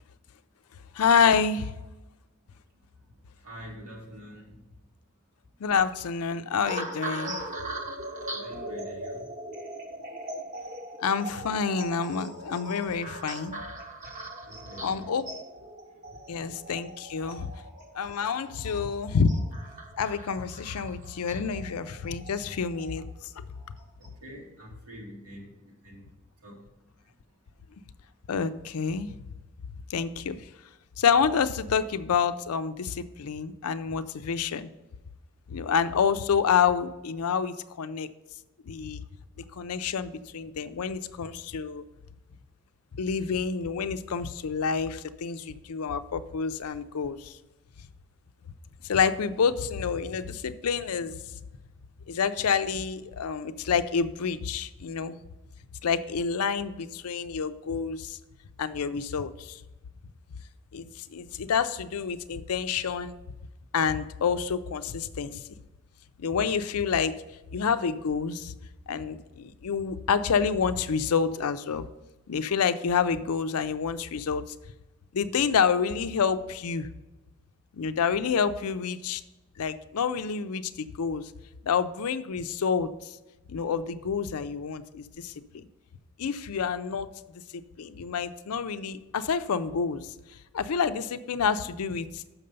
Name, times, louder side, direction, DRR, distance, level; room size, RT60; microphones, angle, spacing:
voice 1, 0.9-1.7 5.6-7.4 11.0-13.6 14.8-15.3 16.3-17.5 17.9-19.3 20.0-23.3 28.3-29.1 29.9-30.5 31.0-34.7 35.5-38.1 38.7-39.0 39.5-41.8 42.9-47.4 48.8-51.2 52.1-55.2 55.8-58.2 58.6-59.6 60.7-63.2 63.7-65.4 66.2-67.1 67.5-68.5 68.9-71.9 72.3-74.4 75.1-76.9 77.7-79.2 79.6-81.3 81.6-83.2 83.5-85.7 86.2-87.1 87.8-90.1 90.5-92.2, left 6 dB, 85° left, 12 dB, 0.5 m, -28 dB
voice 2, 3.4-4.6 8.3-9.4 13.6-13.7 14.0-15.1 16.1-16.4 23.5-23.6 23.9-26.7, equal, 90° right, -2 dB, 2.5 m, -47 dB
sound 1, 6.7-23.1 23.8-24.1, right 1 dB, 35° right, 1.0 m, -40 dB
6.7 x 5.9 x 5.3 m, 1.0 s
head